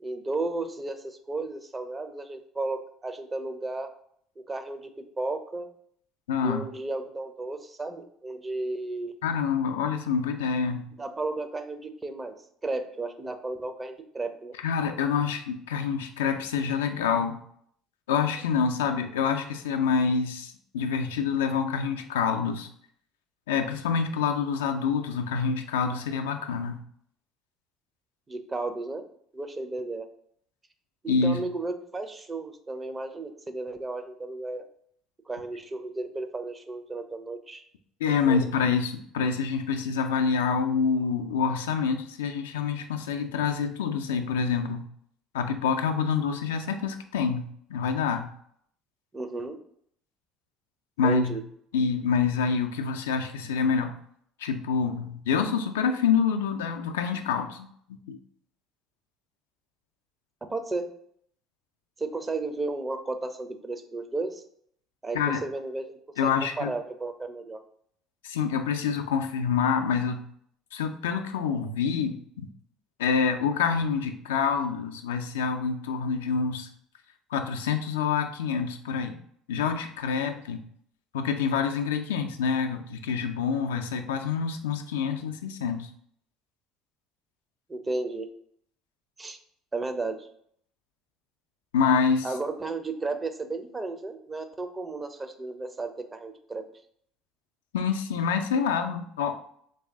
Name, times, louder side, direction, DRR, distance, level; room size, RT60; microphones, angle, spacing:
voice 1, 0.0-3.9 4.5-4.9 5.2-5.7 6.4-9.1 11.0-12.3 12.6-14.5 28.3-29.0 29.3-30.1 31.0-34.6 35.3-37.6 38.3-38.4 49.1-49.6 51.0-51.4 60.5-60.9 62.0-64.4 65.0-67.6 87.7-88.3 89.2-89.4 89.7-90.3 92.2-96.6, right 3 dB, 25° right, 8 dB, 0.5 m, -33 dB
voice 2, 6.3-6.6 9.2-10.9 14.6-17.4 18.1-22.7 23.5-26.8 31.1-31.4 38.0-44.9 45.3-48.3 51.0-51.4 51.7-53.9 54.4-57.7 58.1-58.2 65.1-65.4 66.2-66.7 68.2-70.2 70.7-72.2 73.0-76.7 77.3-79.2 79.5-80.6 81.1-85.9 91.7-92.3 97.7-99.4, left 6 dB, 85° left, 5 dB, 0.3 m, -27 dB
3.1 x 2.7 x 3.5 m, 0.67 s
hypercardioid pair, 65°, 0 cm